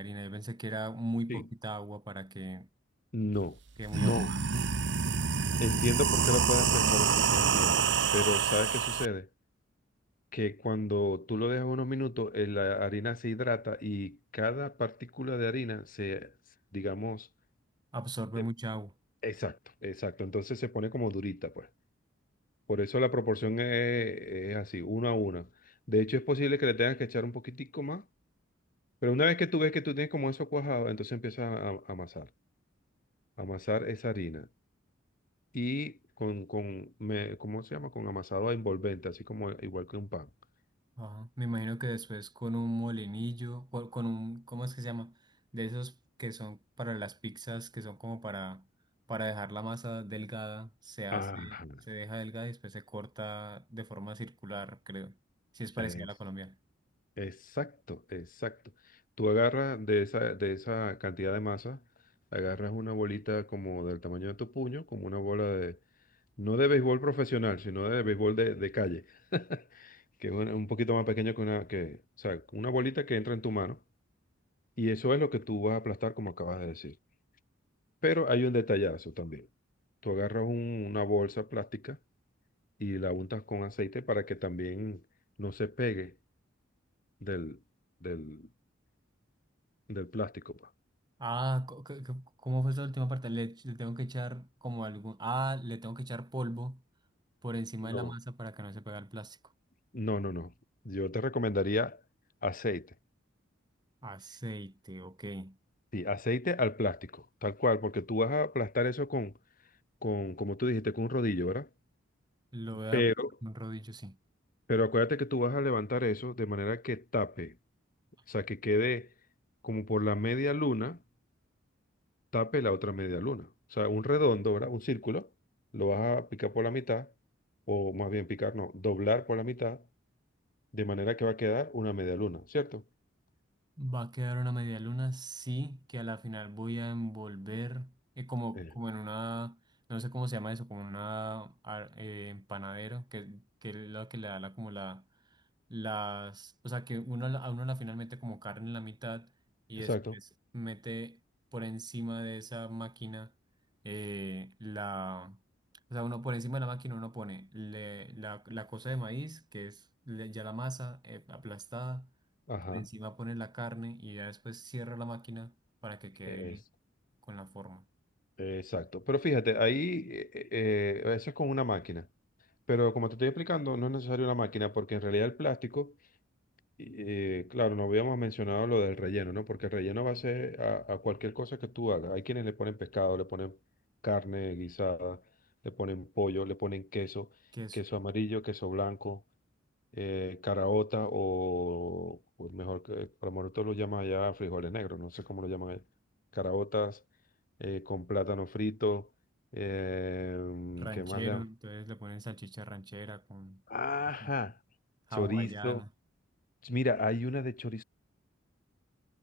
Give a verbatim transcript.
Karina, yo pensé que era muy Sí. poquita agua para que No, quede muy no. ahumado. Entiendo por qué lo puedes pensar así también, pero ¿sabes qué sucede? Que cuando tú lo dejas unos minutos, eh, la harina se hidrata y cada partícula de harina se, digamos, Absorbe se- mucha agua. exacto, exacto. Entonces se pone como durita, pues. Por eso la proporción es, es así, uno a uno. De hecho, es posible que le tengas que echar un poquitico más, pero una vez que tú ves que tú tienes como eso cuajado, entonces empiezas a, a amasar, a amasar esa harina. Y con, con me- ¿cómo se llama? Con amasado envolvente, así como igual que un pan. Ajá. Me imagino que después con un molinillo, o con un, ¿cómo es que se llama? De esos que son para las pizzas, que son como para, para dejar la masa delgada, se hace, Ajá, se deja delgada y después se corta de forma circular, creo. Si es parecida a la es, colombiana. exacto, exacto. Tú agarras de esa, de esa cantidad de masa, agarras una bolita como del tamaño de tu puño, como una bola de, no de béisbol profesional, sino de béisbol de, de calle, que es un, un poquito más pequeño que una, que, o sea, una bolita que entra en tu mano, y eso es lo que tú vas a aplastar, como acabas de decir. Pero hay un detallazo también. Tú agarras un- una bolsa plástica y la untas con aceite para que también no se pegue del, del, del plástico, pues. Ah, co- co- co- ¿cómo fue esa última parte? Le, le tengo que echar como algún... Ah, le tengo que echar polvo por encima de la No, masa para que no se pegue el plástico. no, no, no. Yo te recomendaría aceite. Aceite, ok. Sí, aceite al plástico, tal cual, porque tú vas a aplastar eso con, con, como tú dijiste, con un rodillo, ¿verdad? Lo voy a Pero, aplastar con un rodillo, sí. pero acuérdate que tú vas a levantar eso de manera que tape, o sea, que quede como por la media luna, tape la otra media luna. O sea, un redondo, ¿verdad? Un círculo, lo vas a picar por la mitad, o más bien picar, no, doblar por la mitad, de manera que va a quedar una media luna, ¿cierto? Va a quedar una media luna, sí, que a la final voy a envolver eh, como, Eh, como en una, no sé cómo se llama eso, como en una ar- eh, empanadero, que, que es lo que le da la, como la, las, o sea, que uno, la- a uno la finalmente como carne en la mitad y exacto. después mete por encima de esa máquina eh, la, o sea, uno por encima de la máquina uno pone le- la, la cosa de maíz, que es le- ya la masa eh, aplastada, por Ajá. encima pone la carne y ya después cierra la máquina para que quede Es, con la forma. exacto. Pero fíjate, ahí eh, eh, eh, eso es con una máquina. Pero como te estoy explicando, no es necesario una máquina porque en realidad el plástico, eh, claro, no habíamos mencionado lo del relleno, ¿no? Porque el relleno va a ser a, a cualquier cosa que tú hagas. Hay quienes le ponen pescado, le ponen carne guisada, le ponen pollo, le ponen queso, Queso. queso amarillo, queso blanco, eh, caraota o, o mejor que, a lo mejor tú lo llamas allá frijoles negros, no sé cómo lo llaman allá. Caraotas eh, con plátano frito, eh, ¿qué más le Ranchero, llaman? entonces le ponen salchicha ranchera con Ajá, chorizo. hawaiana. Mira, hay una de chorizo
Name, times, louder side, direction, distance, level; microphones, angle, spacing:
voice 1, 0.0-2.7 3.8-4.5 17.9-18.9 41.0-45.2 45.5-48.7 49.1-51.6 51.9-55.1 55.5-56.6 91.2-96.8 97.4-99.4 104.0-105.6 112.5-113.1 113.4-114.2 133.8-139.6 139.9-145.0 145.7-149.3 149.7-150.2 150.5-151.2 151.5-153.3 153.8-155.4 155.9-162.1 162.7-165.5 165.8-166.6 167.3-167.8 187.5-187.8 200.8-203.6 204.2-204.3 205.1-205.9, right 1 dB, 20° right, 2.4 m, -38 dB
voice 2, 3.1-3.6 3.9-4.3 5.6-9.3 10.3-16.3 16.7-17.3 18.4-18.5 19.2-21.7 22.7-25.5 25.9-28.0 29.0-32.3 33.4-34.5 35.5-40.3 51.1-51.8 55.8-56.1 57.2-58.6 59.2-61.8 62.3-65.8 66.4-69.1 69.3-73.8 74.8-77.0 78.0-79.5 80.0-82.0 82.8-85.0 85.4-86.1 87.2-87.6 88.0-88.5 89.9-90.6 97.8-98.1 99.9-100.5 100.8-102.0 102.4-102.9 105.9-109.3 110.0-111.7 112.9-113.3 114.7-117.6 118.3-119.1 119.6-121.0 122.3-125.3 125.7-127.1 127.7-129.8 130.7-132.8 138.6-138.7 149.8-150.1 162.5-162.9 166.3-166.6 168.4-172.1 172.7-175.9 176.8-183.6 184.0-185.2 185.6-187.3 187.7-189.2 189.9-195.8 196.3-197.0 197.6-199.1 199.5-201.4 203.7-204.6 205.1-205.8 206.6-207.8, left 2 dB, 45° left, 2.6 m, -32 dB
sound 1, 3.3-3.4 3.8-9.1, right 6 dB, 65° right, 1.0 m, -27 dB
head